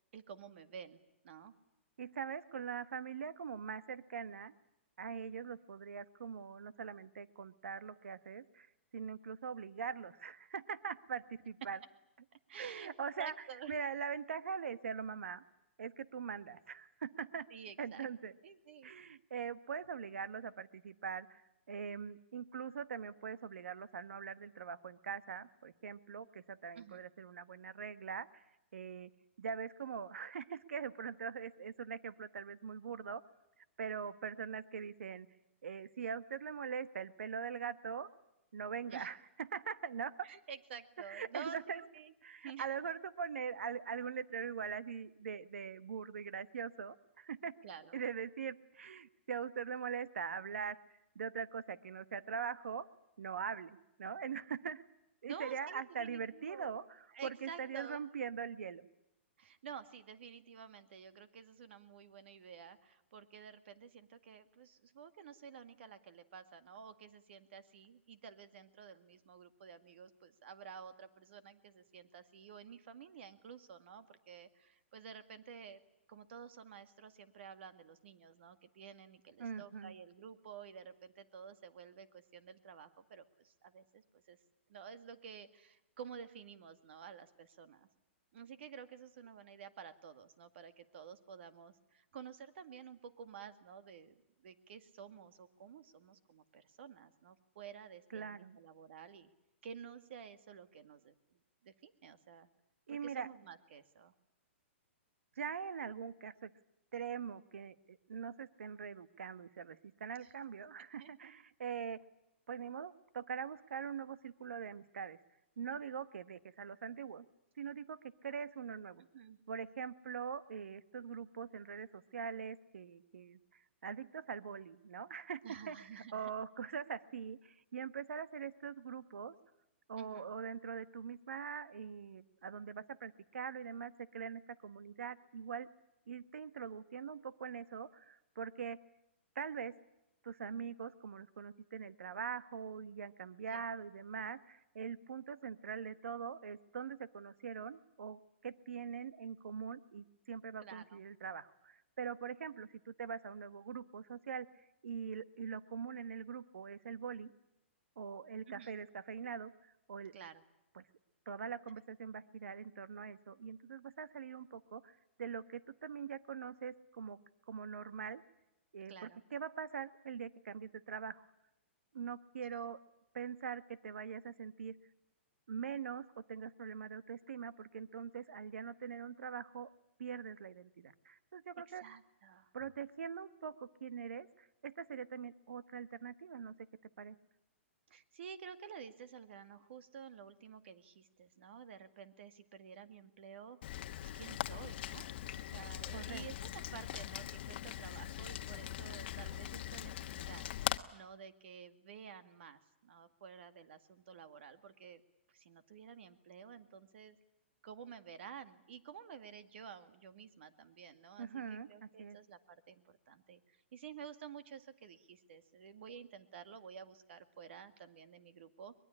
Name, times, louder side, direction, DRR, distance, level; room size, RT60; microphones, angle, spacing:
voice 1, 0.1-1.0 1.2-1.5 12.5-12.9 13.2-13.7 17.5-18.9 26.8-27.0 38.9-39.1 40.2-42.1 42.4-42.7 47.6-48.0 55.2-56.8 57.1-58.0 59.4-75.8 76.1-84.4 84.7-87.9 88.3-94.2 94.4-99.3 99.6-102.5 102.9-104.1 110.2-110.3 111.0-111.3 119.1-119.4 125.4-126.3 130.0-130.3 143.5-143.6 150.6-151.0 158.5-158.8 160.1-160.4 168.9-169.2 181.5-182.5 187.9-193.6 194.0-195.1 195.3-200.5 200.9-205.0 205.3-207.2 207.6-218.7, right 7 dB, 60° right, 10 dB, 2.1 m, -52 dB
voice 2, 2.0-4.5 5.0-8.7 8.9-11.8 12.6-13.3 13.7-15.4 15.8-17.5 17.8-18.3 18.8-21.4 21.7-28.4 28.7-29.1 29.4-33.2 33.8-35.3 35.6-38.1 38.5-40.3 41.1-41.9 42.2-47.5 47.9-50.8 51.1-52.8 53.2-54.8 55.2-58.9 79.4-79.9 98.1-98.6 102.9-103.3 105.4-106.5 106.9-112.0 112.5-115.2 115.6-117.3 117.6-119.0 119.5-129.3 129.9-135.7 136.1-138.8 139.3-139.7 140.2-154.5 154.8-157.3 158.0-160.1 160.7-160.8 161.3-167.2 167.5-168.2 168.7-171.2 171.9-172.8 173.1-174.8 175.5-179.7 180.0-181.8 182.5-186.5 187.0-187.1 195.9-196.3 211.2-212.2, right 7 dB, 80° right, 14 dB, 1.2 m, -42 dB
Rain, 193.6-200.8, left 12 dB, 55° left, 1.1 m, -41 dB
23.0 x 21.5 x 9.9 m, 0.89 s
hypercardioid pair, 145°, 7 cm